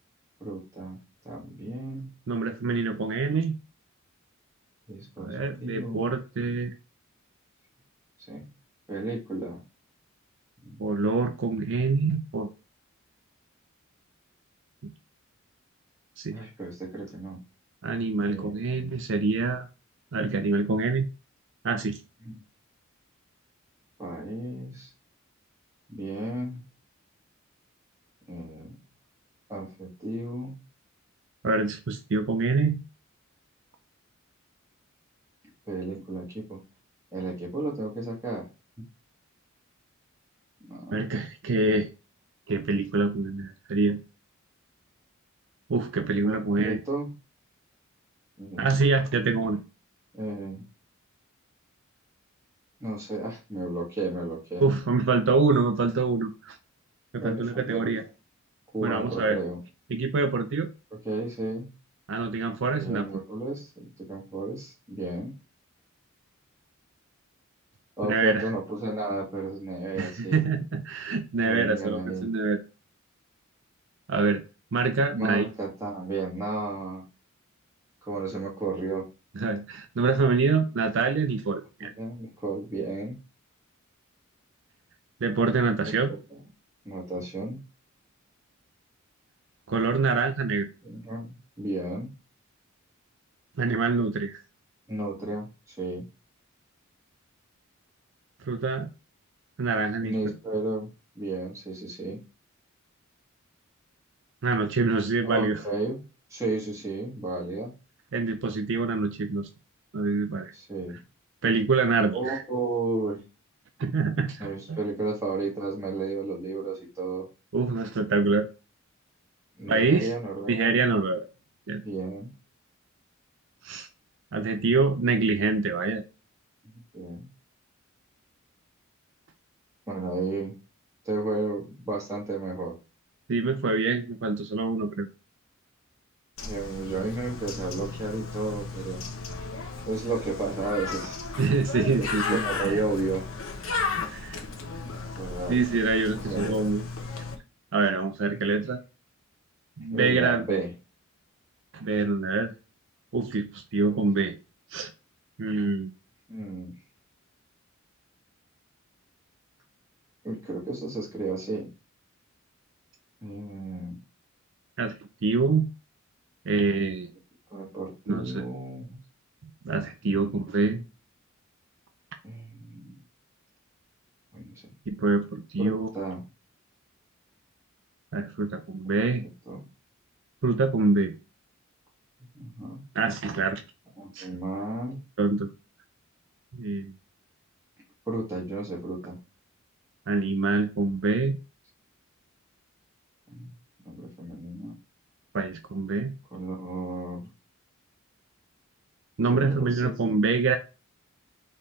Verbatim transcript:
Fruta también. Nombre femenino con N. A ver, deporte. Sí. Película. Olor con N. O... Sí. Ay, pero este creo que no. Animal sí. Con N sería... A ver, ¿qué animal con N? Ah, sí. País. Bien. Eh, adjetivo. A ver, dispositivo con N. Película, equipo. El equipo lo tengo que sacar. No. A ver, ¿qué, qué película con N sería? Uf, qué película con N. Ah, sí, ya, ya tengo una. Eh, no sé, ah, me bloqueé, me bloqueé. Uf, me faltó uno, me faltó uno. Me faltó una categoría. Bueno, vamos a ver. Creo. Equipo deportivo. Ok, sí. Ah, Nottingham Forest. Nottingham Forest, bien. Oh, nevera. No puse nada, pero es nevera, sí. Nevera, solo puse nevera. A ver, marca Nike. Marca también, no. Como no se me ocurrió. Nombre femenino, Natalia, Nicole. Bien. Nicole, bien. Deporte, natación. Natación. Color naranja, negro. Bien. Animal, nutria. Nutria, sí. Fruta, naranja, níspero. Bien, sí, sí, sí. Nanochip, sí, es válido. Okay. Sí, sí, sí, válido. En dispositivo, nanochip, no sé si parece. Sí. Película, Nardo. Oh, mis películas favoritas, me he leído los libros y todo. Uf, no, espectacular. País, Nigeria, Noruega. Bien. Bien. Adjetivo, negligente, vaya. Bien. Bueno, ahí te fue bastante mejor. Sí, me fue bien, me faltó solo uno, creo. Yo, yo ahí me empecé a bloquear y todo, pero es lo que pasa a veces. sí, sí, sí. sí. Obvio. Sí, sí, era yo lo que supongo. A ver, vamos a ver qué letra. B grande. B. B, ¿dónde? A ver. Uf, dispositivo con B. Mm. Mm. Creo que eso se escribe así. Mm. Adjetivo. Eh, no sé. Adjetivo con B. Mm. No sé. Tipo deportivo. Fruta. Fruta con B. Fruta, Fruta con B. Ajá. Ah, sí, claro. Animal. Tonto. Eh, fruta, yo no sé fruta. Animal con B. Nombre femenino. País con B. Color. Nombre femenino con B.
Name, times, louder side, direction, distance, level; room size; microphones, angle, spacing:
voice 1, 0.4-2.1 4.9-6.0 8.3-8.5 8.9-9.6 10.6-10.8 16.3-17.4 18.2-18.9 22.2-22.3 24.0-24.9 25.9-26.6 28.3-28.8 29.5-30.6 35.7-36.6 37.1-38.5 40.7-41.0 46.2-47.1 48.4-48.8 50.1-50.6 52.8-54.6 57.2-58.0 58.7-59.6 61.0-61.7 62.8-65.3 68.0-70.4 71.4-72.3 75.2-77.0 78.0-79.1 81.8-83.2 85.8-86.4 86.9-87.6 90.8-92.1 94.9-96.1 100.0-102.2 105.2-106.0 106.3-107.7 110.5-111.0 112.1-113.2 114.4-117.3 119.6-120.8 121.8-122.3 126.9-127.3 129.9-130.6 131.1-132.8 136.4-139.0 139.9-141.2 141.8-143.3 145.2-145.7 146.3-146.6 149.9-150.7 153.9-154.0 156.3-156.7 160.2-161.7 163.2-164.0 167.5-169.0 170.1-170.3 170.6-170.8 172.2-173.0 174.3-174.7 175.6-176.2 179.5-179.6 182.3-182.8 184.0-185.0 188.1-189.2 193.3-193.5 193.9-194.7 196.3-197.3 199.3-200.0, right 3 dB, 15° right, 1.9 m, -33 dB
voice 2, 2.3-3.6 5.2-6.7 10.8-12.5 14.8-14.9 16.2-16.4 17.8-19.7 20.1-21.1 21.6-22.0 31.4-32.8 40.9-41.9 42.5-44.0 45.7-46.8 48.6-49.6 54.6-56.6 57.1-58.0 58.8-59.4 59.9-60.7 62.1-63.1 68.0-68.5 70.0-72.6 74.1-74.4 74.7-75.5 79.4-81.9 85.2-86.1 89.7-90.7 93.6-94.4 98.4-98.9 99.6-100.3 104.4-105.6 108.1-109.5 109.9-110.5 111.4-112.4 113.8-114.5 117.5-118.5 119.7-120.1 120.5-121.3 121.7-121.8 123.6-123.9 124.3-126.0 133.3-135.1 141.4-142.8 144.1-144.4 145.5-146.8 147.7-148.8 149.8-150.6 151.7-152.5 153.1-154.4 154.7-154.9 155.4-155.9 164.8-165.7 166.5-167.1 168.1-168.4 169.6-170.8 174.9-175.9 178.1-179.2 180.4-181.2 183.0-183.6 184.1-184.3 185.2-185.5 186.5-186.9 190.1-191.4 195.3-196.2 199.2-200.6, right 4 dB, 65° right, 0.5 m, -26 dB
Bird, 136.4-147.4, left 4 dB, 75° left, 1.0 m, -35 dB
4.3 x 3.7 x 3.2 m
head